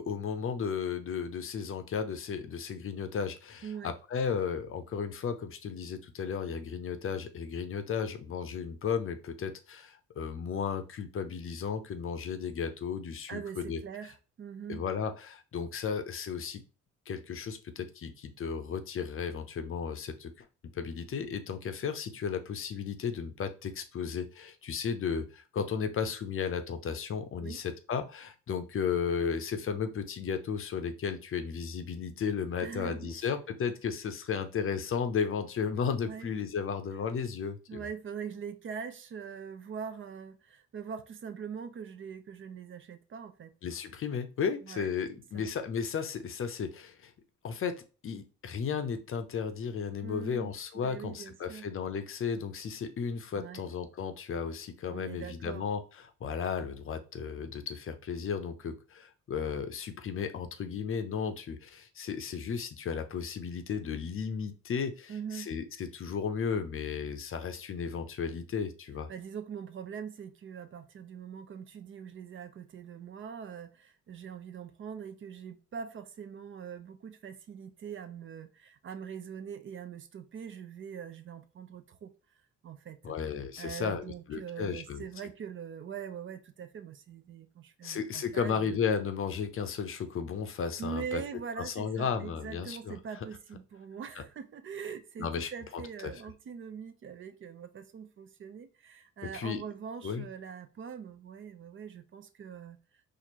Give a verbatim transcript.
au moment de de de ces encas, de ces de ces grignotages. Mouais. Après, heu, encore une fois, comme je te le disais tout à l'heure, il y a grignotage et grignotage. Manger une pomme est peut-être, heu, moins culpabilisant que de manger des gâteaux, du Ah beh, sucre, c'est des clair. Mmh et mh. voilà. Donc ça, c'est aussi quelque chose peut-être qui qui te retirerait éventuellement, heu, cette culpabilité et tant qu'à faire, si tu as la possibilité de ne pas t'exposer, tu sais, de quand on n'est pas soumis à la tentation, on n'y Oui. cède pas. Donc heu, ces fameux petits gâteaux sur lesquels tu as une visibilité le matin à dix Oui. heures, peut-être que ce serait intéressant d'éventuellement ne Ouais. plus les avoir devant les yeux, tu vois? Ouais, il faudrait que je les cache, heu, voire, heu, bah, voire tout simplement que je les que je ne les achète pas, en fait. Les supprimer, oui, Ouais, c'est c'est mais ça. ça mais ça, c'est ça, c'est en fait, i rien n'est interdit, rien n'est mauvais Mmh. en soi Beh, quand oui, bien c'est pas sûr. fait dans l'excès. Donc si c'est une fois de Ouais. temps en temps, tu as aussi quand On même est d'accord. évidemment, voilà, le droit de te de te faire plaisir donc heu heu, «supprimer» entre guillemets, non, tu c'est c'est juste si tu as la possibilité de limiter, Mmh mh. c'est c'est toujours mieux, mais ça reste une éventualité, tu Bah, vois? disons que mon problème, c'est qu'à partir du moment, comme tu dis, où je les ai à côté de moi, heu, j'ai envie d'en prendre et que j'ai pas forcément, heu, beaucoup de facilité à me à me raisonner et à me stopper, je vais, heu, je vais en prendre trop, en fait. Ouais, c'est Heu, ça, donc le heu, piège, heu, c'est vrai c'est que le ouais, ouais, ouais, tout à fait. Moi, c'est des quand je fais un C'est c'est comme passage arriver à ne manger qu'un seul Schoko-Bons face à un paquet Mais de voilà, c'est cinq cents ça, grammes, bien exactement, c'est sûr. pas possible pour moi. C'est Non, mais tout je à comprends fait, tout à heu, fait. antinomique avec, heu, ma façon de fonctionner. Heu, Et en puis revanche, oui? heu, la pomme, ouais, ouais, ouais, je pense que, heu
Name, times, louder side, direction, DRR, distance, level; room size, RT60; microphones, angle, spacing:
voice 1, 0.0-13.8 14.7-16.6 17.1-20.5 20.7-37.9 43.6-47.1 47.4-69.1 83.0-85.1 87.8-91.2 91.6-93.0 95.2-96.1 99.3-99.6 100.0-100.2, left 6 dB, 45° left, 9 dB, 0.6 m, -34 dB
voice 2, 3.6-3.9 13.3-14.8 27.4-27.6 32.6-33.3 36.0-36.3 37.7-43.5 44.6-44.9 45.3-45.5 50.0-51.7 53.4-53.6 54.9-55.6 65.1-65.5 69.1-82.1 82.6-83.2 83.6-88.8 90.8-102.8, right 7 dB, 40° right, 10 dB, 0.5 m, -42 dB
4.3 x 2.5 x 2.9 m, 0.35 s
cardioid pair, 90°, 30 cm